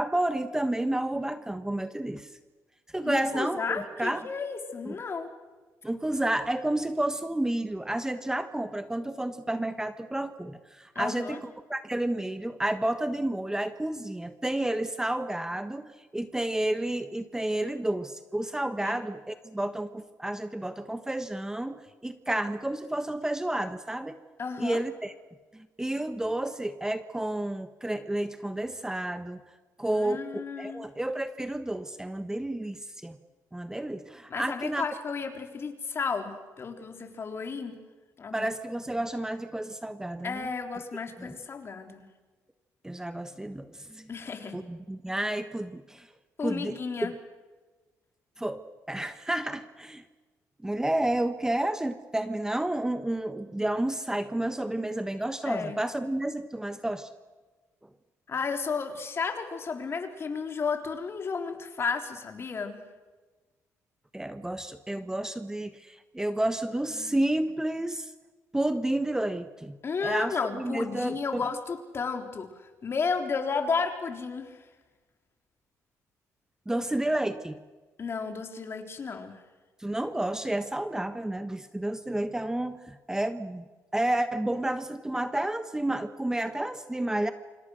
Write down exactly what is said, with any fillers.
favorita mesmo é o rubacão, como eu te disse. Você conhece, não? O que é isso? Não. Mucuzá é como se fosse um milho. A gente já compra. Quando tu for no supermercado, tu procura. A uhum. gente compra aquele milho, aí bota de molho, aí cozinha. Tem ele salgado e tem ele, e tem ele doce. O salgado, eles botam, a gente bota com feijão e carne, como se fosse uma feijoada, sabe? Uhum. E ele tem. E o doce é com leite condensado, coco. Hum. É uma, eu prefiro o doce, é uma delícia. Uma delícia. Mas aqui na... qual que eu ia preferir de sal? Pelo que você falou aí. Parece que você gosta mais de coisa salgada, né? É, eu gosto mais de coisa salgada. Eu já gosto de doce. Pudim. Ai, pudim. Formiguinha. Mulher, eu quero a gente terminar um, um, um, de almoçar e comer uma sobremesa bem gostosa. É. Qual a sobremesa que tu mais gosta? Ah, eu sou chata com sobremesa porque me enjoa tudo, me enjoa muito fácil, sabia? É, eu gosto, eu gosto de, eu gosto do simples pudim de leite. Hum, é não, pudim eu gosto tanto. Meu Deus, eu adoro pudim. Doce de leite? Não, doce de leite não. Tu não gosta e é saudável, né? Diz que doce de leite é um, é, é bom para você tomar até antes de comer até antes de malhar.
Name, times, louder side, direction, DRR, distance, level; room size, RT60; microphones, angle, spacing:
voice 1, 0.0-2.3 2.9-4.3 4.9-5.0 5.8-24.2 24.6-25.1 25.5-29.4 29.8-33.2 33.5-34.8 38.3-40.5 41.2-41.4 42.8-44.1 44.5-46.1 46.4-46.8 47.0-47.1 48.4-48.6 48.9-50.0 50.6-57.1 64.1-68.1 68.5-69.7 70.0-71.5 76.7-77.6 79.8-83.6 83.9-87.3, right 1 dB, 10° right, 10 dB, 1.3 m, -31 dB
voice 2, 3.0-5.3 11.0-11.4 18.8-19.0 24.4-24.8 29.9-30.9 34.3-37.8 38.2-38.5 40.2-42.1 44.1-44.6 46.4-47.1 55.5-55.8 58.3-62.8 69.8-74.6 78.0-79.4, left 5 dB, 45° left, 5 dB, 3.9 m, -33 dB
28.5 x 26.5 x 6.5 m, 1.3 s
cardioid pair, 80°, 6 cm